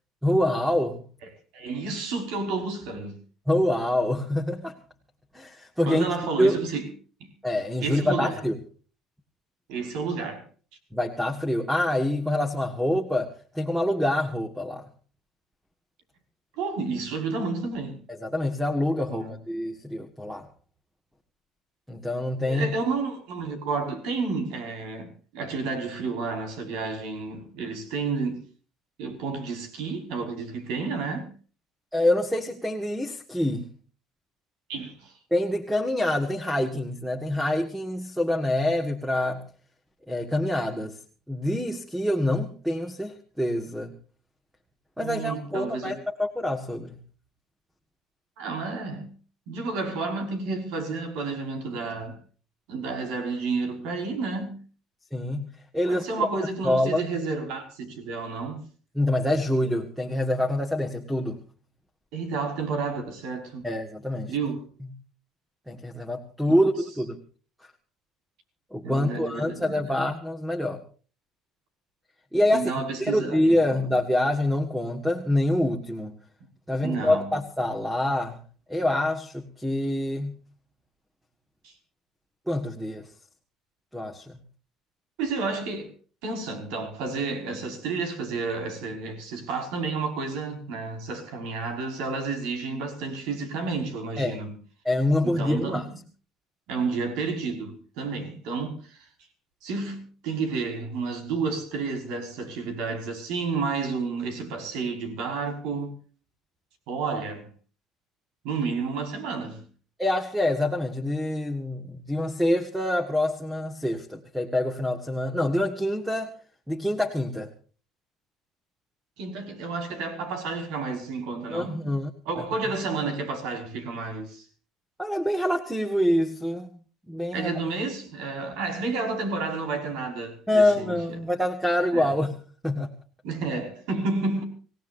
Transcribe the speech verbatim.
Uau! É isso que eu tô buscando. Uau! Porque Quando em ela falou isso, eu julho, pensei, é, em julho esse é vai o estar lugar. frio. Esse é o lugar. Vai estar frio. Ah, e com relação à roupa, tem como alugar a roupa lá. Pô, isso ajuda muito também. Exatamente, você aluga roupa de frio por lá. Então não tem. É, Eu não, não me recordo. Tem é, atividade de frio lá nessa viagem? Eles têm é, ponto de esqui? Eu acredito que tenha, né? é, Eu não sei se tem de esqui. E, Tem de caminhada, tem hikings, né? Tem hikings sobre a neve para caminhadas. De esqui eu não tenho certeza. Mas aí já é um hum, ponto a talvez mais para eu... procurar sobre. Ah, mas de qualquer forma tem que fazer o planejamento da, da reserva de dinheiro para ir, né? Sim. Pode Eles ser uma cobram coisa que não precise escola. reservar se tiver ou não. Então, mas é julho, tem que reservar com antecedência, tudo. Eita, alta temporada, tá certo? É, exatamente. Tem, Viu? tem que reservar tudo, tudo, Putz, tudo. O é quanto verdade, é antes verdade, é verdade. reservarmos, melhor. E aí, Tem que assim, dar o uma primeiro pesquisada, dia então. da viagem não conta, nem o último. Então a gente pode Não. passar lá, eu acho que. Quantos dias? Tu acha? Pois é, eu acho que, pensando, então, fazer essas trilhas, fazer esse, esse espaço também é uma coisa, né? Essas caminhadas, elas exigem bastante fisicamente, eu É, imagino. é uma por dia Então, no não- máximo. é um dia perdido também. Então, se f- tem que ver umas duas, três dessas atividades assim, mais um, esse passeio de barco, olha, no mínimo uma semana. Eu acho que é, exatamente. De, de uma sexta à próxima sexta. Porque aí pega o final de semana. Não, de uma quinta, de quinta a quinta. Quinta, quinta, eu acho que até a passagem fica mais em conta, não? Uhum. Qual, qual dia da semana que a passagem fica mais. Olha, é bem relativo isso. Bem É dia do relativo. mês? É, Ah, se bem que a outra temporada não vai ter nada Não, nesse não. dia. Vai estar caro igual. É.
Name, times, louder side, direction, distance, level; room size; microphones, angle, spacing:
voice 1, 0.2-1.0 3.5-4.8 5.3-6.0 6.4-6.6 7.4-8.6 10.9-14.8 18.1-20.5 21.9-22.7 31.9-33.7 35.3-39.4 40.1-41.0 41.3-43.9 45.0-47.0 55.1-55.5 55.7-56.1 56.6-57.0 59.0-61.4 63.6-64.3 65.7-67.2 68.7-70.8 72.3-72.7 73.0-76.2 76.7-78.4 78.7-80.4 82.5-83.1 83.9-84.3 94.2-94.4 94.9-95.8 110.0-116.3 116.7-117.5 121.5-122.1 125.0-126.7 127.1-127.5 130.5-132.4 132.6-132.9, left 1 dB, 5° right, 1.9 m, -26 dB
voice 2, 1.5-3.2 5.8-6.9 7.2-7.3 7.8-8.4 9.7-10.4 16.6-18.0 19.1-19.4 22.5-28.4 29.0-31.3 34.7-35.1 45.0-45.9 48.4-49.1 49.5-52.2 52.7-54.6 55.9-58.6 62.1-63.7 64.3-64.7 66.5-66.6 68.8-69.9 72.5-73.9 76.8-77.3 81.6-81.7 85.2-85.9 86.2-94.5 95.2-95.9 96.7-99.0 99.6-106.0 106.9-107.4 108.4-109.7 119.2-121.9 122.3-124.5 127.3-131.2 131.9-132.1 133.2-134.4, right 4 dB, 80° right, 5.4 m, -31 dB
26.0 x 17.0 x 2.7 m
cardioid pair, 110°, 0 cm